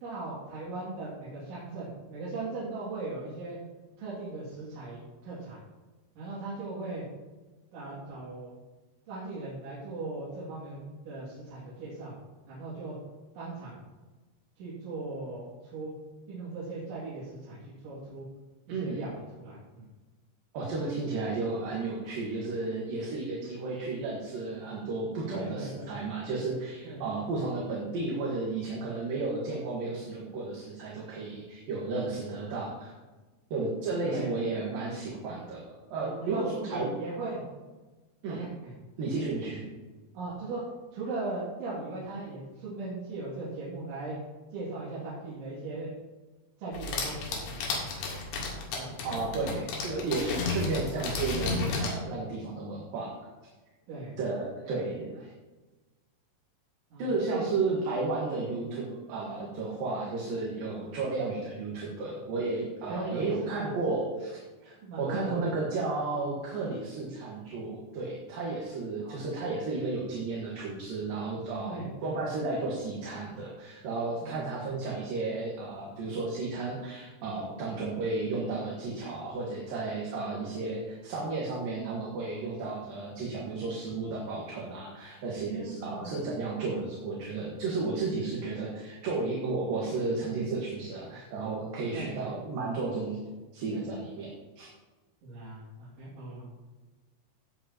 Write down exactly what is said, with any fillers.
正好台湾的每个乡镇，每个乡镇都会有一些特定的食材特产，然后他就会找找当地人来做这方面的食材的介绍，然后就当场去做出运用这些在地的食材去做出一些料理出来。哦，这个听起来就很有趣，就是也是一个机会去认识很多不同的食材嘛，就是呃不同的本地或者以前可能没有见过、没有使用过的食材都可以有认识得到。就这类型我也蛮喜欢的。呃，如果说台，也会，嗯，你继续，你继续。啊，就说除了料理以外，他也顺便借由这个节目来介绍一下当地的一些在地的方法。啊，对，这个也顺便这样介绍那个地方的文化。对。的，对。就是像是台湾的 YouTube 啊、呃、的话，就是有做料理的 YouTuber， 我也啊、呃、也有看过，我看过那个叫克里斯餐桌，对，他也是，就是他也是一个有经验的厨师，然后呃多半是在做西餐的，然后看他分享一些呃，比如说西餐呃当中会用到的技巧啊，或者在呃一些商业上面他们会用到的技巧，比如说食物的保存啊。那些啊是怎样做的？我觉得就是我自己是觉得，作为一个我我是曾经是厨师啊，然后可以学到蛮多东西的在里面。是啊，OK 哦。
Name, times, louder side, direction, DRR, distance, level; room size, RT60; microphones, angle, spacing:
voice 1, 0.0-3.6 4.0-5.6 6.2-7.0 7.7-8.5 9.1-12.2 12.5-13.0 13.3-13.8 14.6-15.9 16.3-18.2 18.7-19.9 25.3-25.9 26.8-27.0 34.0-34.3 36.2-37.4 38.3-38.7 40.1-40.6 40.9-44.2 44.5-45.9 46.6-48.0 48.3-49.0 53.9-54.2 54.6-54.7 56.9-57.4 62.9-64.2 64.8-65.5 69.0-69.2 71.7-72.1 74.2-74.7 85.5-86.1 91.9-92.3 95.2-96.5, right 3 dB, 75° right, -9 dB, 4.9 m, -38 dB
voice 2, 18.7-19.0 20.5-32.9 33.5-36.9 38.2-38.4 39.0-39.7 49.0-53.1 54.2-55.3 57.0-93.2 93.5-94.7, right 3 dB, 60° right, -4 dB, 2.8 m, -33 dB
sound 1, 46.7-52.0, left 3 dB, 80° left, 4.5 m, -33 dB
17.0 x 8.1 x 3.0 m, 1.2 s
omnidirectional pair, 5.5 m